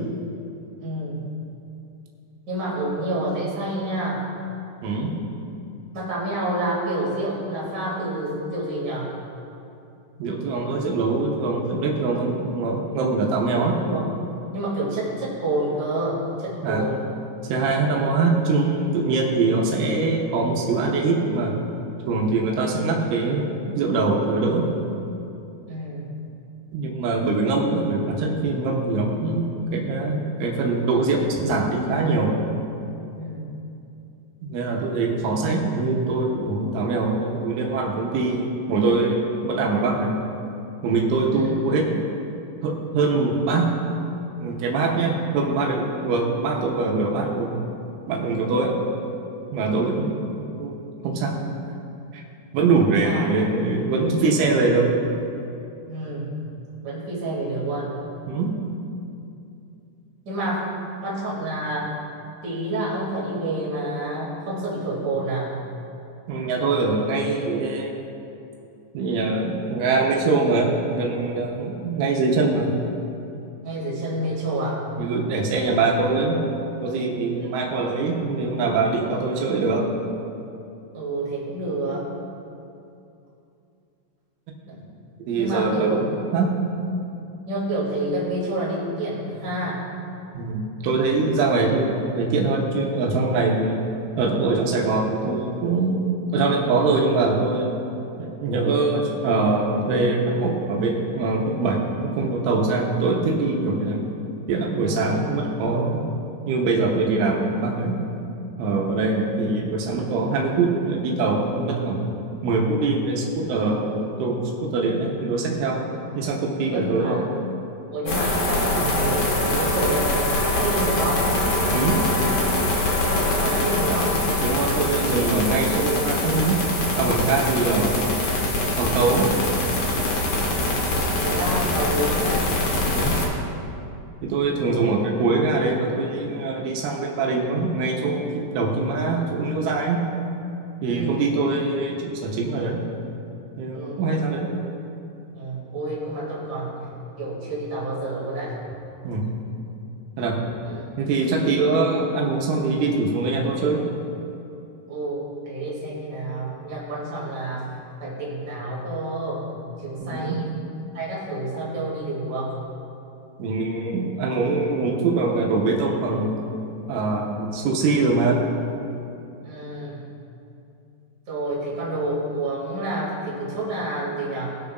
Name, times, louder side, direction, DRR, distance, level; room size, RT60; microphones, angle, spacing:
voice 1, 0.8-1.2 2.5-4.2 5.9-9.1 13.4-14.1 14.5-17.1 25.7-26.1 33.1-33.5 41.3-41.6 49.6-49.9 52.9-53.2 55.9-56.4 56.8-57.9 60.2-61.9 62.4-65.6 66.9-67.0 73.6-74.8 77.4-77.5 80.9-82.1 84.6-84.8 85.4-86.0 87.5-89.8 104.8-105.2 116.7-117.3 117.9-121.3 122.9-124.1 130.2-130.7 131.2-132.5 134.5-134.9 140.9-141.2 143.7-144.0 145.3-146.9 147.2-148.5 150.6-150.8 154.9-159.5 159.8-160.6 160.9-162.5 169.4-170.0 171.3-174.6, right 1 dB, 25° right, -7 dB, 1.8 m, -28 dB
voice 2, 4.8-5.1 10.2-13.7 16.6-16.8 17.5-21.5 22.1-24.7 26.7-32.4 34.4-40.1 40.8-42.1 42.6-43.7 44.4-47.5 48.1-48.8 49.5-50.8 51.0-51.4 52.1-52.2 52.5-54.9 58.3-58.5 66.3-67.9 68.9-72.7 75.0-76.4 76.8-79.9 85.3-86.5 90.3-93.8 94.2-96.0 96.3-97.7 98.2-104.0 104.5-106.0 106.5-108.0 108.6-112.0 112.4-115.8 116.2-117.2 121.7-122.0 124.4-126.6 127.0-128.2 128.8-129.3 132.9-133.2 134.2-140.0 140.8-142.8 143.6-144.5 149.0-149.2 150.2-150.4 151.0-153.8 160.0-160.4 163.4-166.3 166.9-168.4, right 3 dB, 85° right, -1 dB, 3.3 m, -23 dB
sound 1, 118.1-133.3, left 1 dB, 80° left, 1.6 m, -23 dB
20.0 x 6.9 x 2.6 m, 2.7 s
omnidirectional pair, 5.6 m